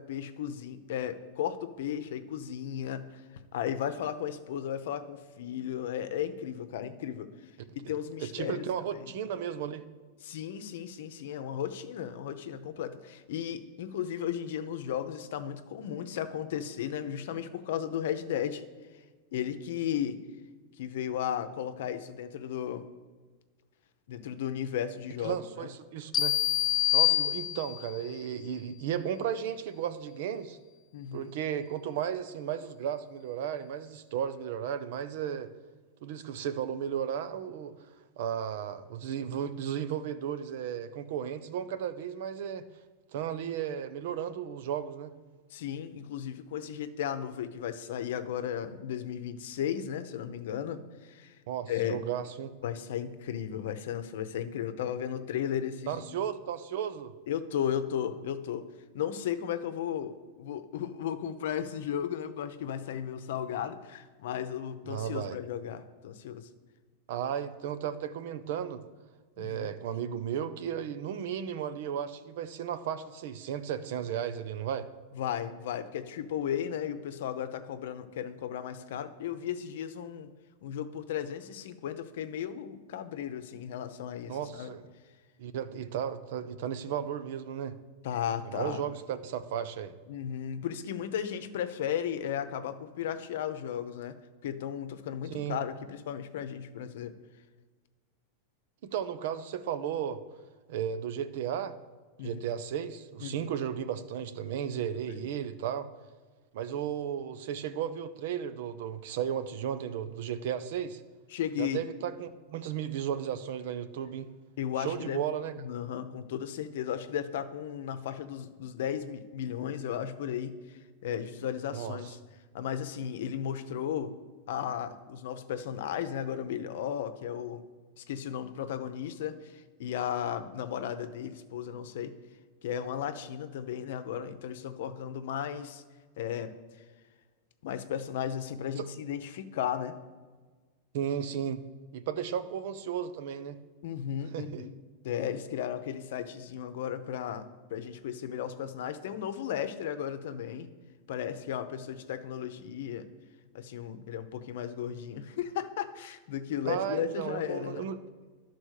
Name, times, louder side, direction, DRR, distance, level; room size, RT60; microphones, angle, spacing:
voice 1, 0.0-3.2 3.5-7.3 7.8-8.6 9.0-9.1 10.2-18.6 19.3-20.2 20.8-22.9 24.1-25.7 27.1-27.2 30.9-31.3 45.5-51.4 51.7-52.0 52.6-56.2 57.3-58.6 58.9-66.5 69.4-69.7 75.1-80.3 80.6-84.7 88.0-88.8 90.1-97.1 102.2-102.4 103.2-103.5 105.0-105.3 111.3-111.8 114.6-115.2 115.6-122.2 122.5-124.1 124.5-127.6 128.0-132.1 132.6-135.8 136.2-136.5 137.6-140.0 143.8-144.7 145.0-150.7 151.1-153.1 153.5-157.9, left 9 dB, 75° left, 10 dB, 0.8 m, -35 dB
voice 2, 8.2-9.8 25.2-26.4 26.9-30.6 31.1-35.5 36.0-37.7 38.2-42.6 43.1-45.1 51.5-52.5 55.9-57.1 64.8-65.4 67.1-68.8 69.4-74.9 84.3-84.9 85.4-87.7 88.5-89.9 95.3-95.6 98.9-100.2 100.7-101.7 102.2-105.9 106.5-111.0 111.6-114.3 114.8-115.5 121.7-122.0 138.8-138.9 140.9-141.6 141.9-143.6 144.3-144.6 156.6-158.0, right 9 dB, 65° right, 11 dB, 0.7 m, -34 dB
sound 1, 26.1-28.0, left 14 dB, 30° left, 0.7 m, -26 dB
11.0 x 4.2 x 6.5 m, 1.4 s
supercardioid pair, 135°, 0 cm